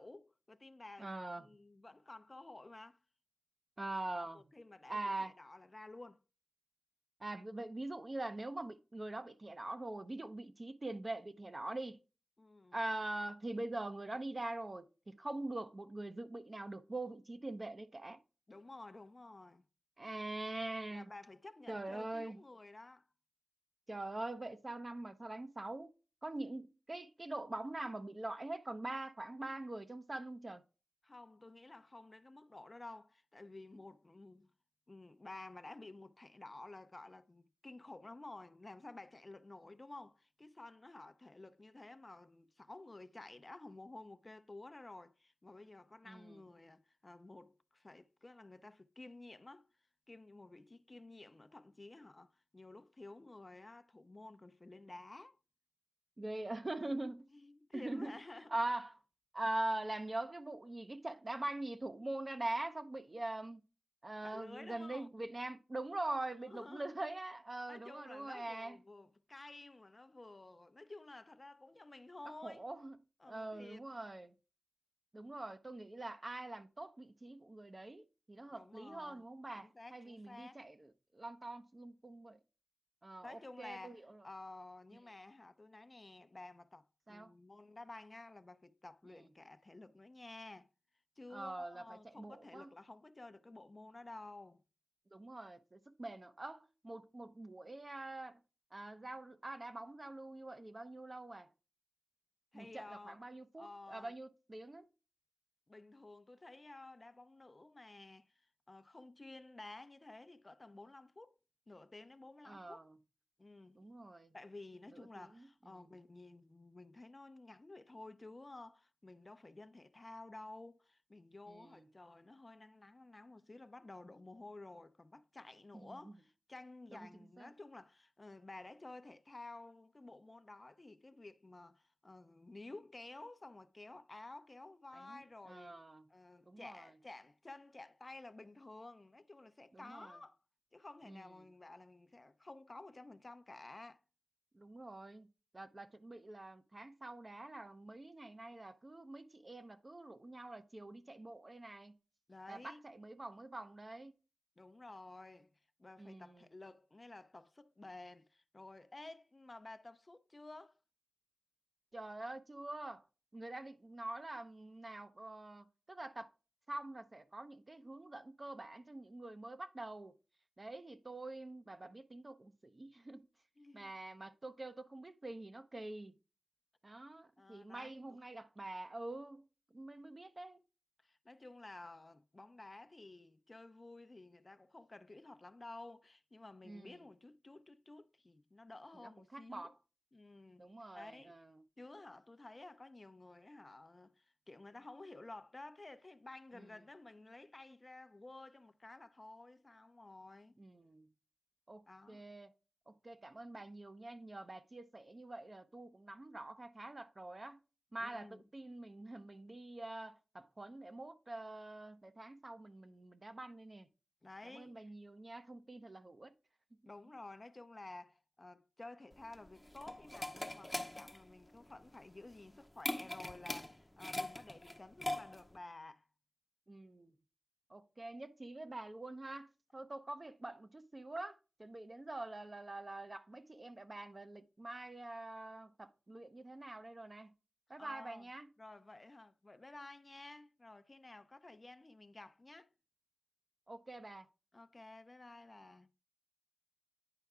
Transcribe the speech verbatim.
Ủa, và team bà Ờ, ừm, vẫn còn cơ hội mà. Còn một ờ, khi mà đã bị thẻ à đỏ là ra luôn. à vậy ví dụ như là nếu mà bị người đó bị thẻ đỏ rồi, ví dụ vị trí tiền vệ bị thẻ đỏ đi, Ừ. à, thì bây giờ người đó đi ra rồi thì không được một người dự bị nào được vô vị trí tiền vệ đấy cả. Đúng rồi, đúng rồi. Là À, bà phải chấp nhận trời chơi thiếu ơi, người đó. trời ơi, vậy sao năm mà sao đánh sáu, có những cái cái đội bóng nào mà bị loại hết còn ba khoảng ba người trong sân không trời. Không, tôi nghĩ là không đến cái mức độ đó đâu. Tại vì một ừ, bà mà đã bị một thẻ đỏ là gọi là kinh khủng lắm rồi. Làm sao bà chạy lực nổi đúng không? Cái sân nó hở thể lực như thế mà sáu người chạy đã hồng mồ hôi một kê túa ra rồi. Mà bây giờ có năm Ừ. người à, à, một phải cứ là người ta phải kiêm nhiệm á. Kiêm nhiệm một vị trí kiêm nhiệm nữa, thậm chí họ nhiều lúc thiếu người á, thủ môn còn phải lên đá. Ghê ạ. Thiệt mà. à, à, làm nhớ cái vụ gì, cái trận đá banh gì thủ môn ra đá xong bị ờ, Phản ờ, lưới đúng gần đây không? Việt Nam đúng rồi bị lủng lưới á, ờ Nói đúng chung rồi, đúng là rồi nó vừa à. vừa cay mà nó vừa, nói chung là thật ra cũng cho mình Nó thôi. khổ. Ừ, Ờ thiệt. đúng rồi, đúng rồi, tôi nghĩ là ai làm tốt vị trí của người đấy thì nó hợp Đúng lý hơn rồi, đúng không chính bà, xác thay chính vì mình đi xác. chạy lon ton lung tung vậy. Ờ, Nói ok, chung tôi là hiểu rồi. ờ, Ừ. nhưng mà hả tôi nói nè, bà mà tập ừ, Sao? môn đá banh á là bà phải tập luyện Ừ. cả thể lực nữa nha. Chứ Ờ, là phải ờ, chạy không có bộ thể lực quá. là không có chơi được cái bộ môn đó đâu. Đúng rồi, sẽ sức bền rồi. Ơ, một một buổi à, à, giao à, đá bóng giao lưu như vậy thì bao nhiêu lâu à? Một Thì trận là khoảng ờ, bao nhiêu phút à, bao ờ, nhiêu tiếng ấy? bình thường tôi thấy ờ, đá bóng nữ mà ờ, không chuyên đá như thế thì cỡ tầm bốn mươi lăm phút, nửa tiếng đến bốn mươi lăm phút. Ờ, Ừ. đúng rồi, Tại vì nói nửa chung là tiếng. Ừ. ờ, mình nhìn mình thấy nó ngắn vậy thôi chứ ờ, mình đâu phải dân thể thao đâu. Mình vô hồi Ừ. trời nó hơi nắng nắng nắng nắng một xíu là bắt đầu đổ mồ hôi rồi, còn bắt chạy nữa, tranh Đúng chính giành. Nói xác. chung là ờ, bà đã chơi thể thao cái bộ môn đó thì cái việc mà ờ, níu kéo xong rồi kéo áo kéo vai Đánh. rồi Ờ, ờ, đúng chạm rồi, chạm chân chạm tay là bình thường, nói chung là sẽ đúng có, rồi. chứ không thể Ừ. nào mà mình bảo là mình sẽ không có một trăm phần trăm cả. Đúng rồi, là là chuẩn bị là tháng sau đá, là mấy ngày nay là cứ mấy chị em là cứ rủ nhau là chiều đi chạy bộ đây này, là bắt Đấy, chạy mấy vòng mấy vòng đây. đúng rồi, bà phải tập thể Ừ. lực nghĩa là tập sức bền rồi. Ê mà bà tập sút chưa? Trời ơi chưa, người ta định nói là nào ờ, tức là tập xong là sẽ có những cái hướng dẫn cơ bản cho những người mới bắt đầu. Đấy thì tôi, bà bà biết tính tôi cũng sĩ, mà mà tôi kêu tôi không biết gì thì nó kỳ. Đó thì À, may đấy. hôm nay gặp bà, ừ, mới mới biết đấy. Nói chung là bóng đá thì chơi vui thì người ta cũng không cần kỹ thuật lắm đâu, nhưng mà mình biết Ừ, một chút chút chút chút thì nó đỡ thì nó hơn một cũng khác xíu. bọt. Ừ. Đúng rồi. Đấy, Ờ. chứ hả tôi thấy à, có nhiều người á, hả kiểu người ta không có hiểu luật đó, thế thế banh gần gần Ừ. đó mình lấy tay ra quơ cho một cái là thôi xong rồi. Ừ. Ok. Đó. Ok, cảm ơn bà nhiều nha, nhờ bà chia sẻ như vậy là tôi cũng nắm rõ khá khá lật rồi á. Mai là tự Ừ. tin mình mình đi ờ, tập huấn để mốt ờ, để tháng sau mình mình mình đá banh đây nè. Cảm ơn bà Đấy, nhiều nha, thông tin thật là hữu ích. đúng rồi, nói chung là ờ, chơi thể thao là việc tốt ý bà, nhưng mà quan trọng là mình cứ vẫn phải giữ gìn sức khỏe rồi là ờ, đừng có để bị chấn thương là được bà. Ừ. Ok, nhất trí với bà luôn ha. Thôi tôi có việc bận một chút xíu á, chuẩn bị đến giờ là là là là gặp mấy chị em để bàn về lịch mai à, tập luyện như thế nào đây rồi này. Bye bye bà Ờ, nha. rồi vậy hả? Vậy bye bye nha. Rồi khi nào có thời gian thì mình gặp nhé. Ok bà. Ok, bye bye bà.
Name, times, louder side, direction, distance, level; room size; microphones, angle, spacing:
voice 1, 0.0-1.1 1.4-3.0 4.1-6.2 12.4-12.8 18.5-19.7 20.9-23.1 31.0-34.5 34.9-49.7 50.1-55.4 57.3-58.6 64.2-65.1 66.4-66.9 67.7-72.7 73.2-73.8 78.5-79.2 79.5-80.6 83.2-90.7 91.2-94.6 102.5-103.2 103.6-104.1 105.7-111.4 111.7-112.9 113.4-113.8 114.3-135.8 136.1-140.4 140.7-144.0 152.3-152.8 154.6-155.5 155.8-160.8 173.6-173.9 177.4-178.2 181.0-189.7 190.1-191.4 191.8-200.6 201.9-202.3 208.0-208.4 214.2-214.9 216.9-226.1 237.8-238.3 238.6-242.7 244.5-245.9, left 2 dB, 40° left, 0.5 m, -53 dB
voice 2, 1.0-1.4 3.8-4.4 4.9-5.3 7.2-12.0 12.7-18.2 20.0-21.1 21.7-22.4 23.9-25.9 26.2-30.6 46.1-46.5 56.2-57.3 57.7-58.1 58.5-59.0 59.3-63.6 64.0-68.8 72.4-73.0 73.3-74.3 75.1-82.4 83.0-84.0 87.1-87.3 91.3-92.7 95.1-98.4 98.7-101.5 102.5-104.9 112.5-113.0 113.7-114.3 115.4-115.5 115.7-115.8 121.5-121.8 126.0-126.1 126.9-127.1 127.4-127.5 135.1-136.0 136.5-136.9 139.7-140.2 141.1-141.2 144.5-145.3 145.5-151.9 152.5-154.1 156.0-156.4 161.9-163.0 163.3-166.3 166.7-170.1 170.6-173.2 173.7-176.1 176.8-179.4 179.7-180.6 186.6-187.0 188.9-189.7 190.6-191.6 200.6-201.1 201.7-202.5 202.9-207.6 207.9-213.9 214.5-216.3 226.7-227.1 227.7-237.3 237.7-238.5 243.7-244.3, right 2 dB, 40° right, 0.8 m, -44 dB
sound 1, 219.1-225.6, left 1 dB, 10° left, 0.8 m, -42 dB
10.0 x 4.5 x 3.6 m
cardioid pair, 40°, 0 cm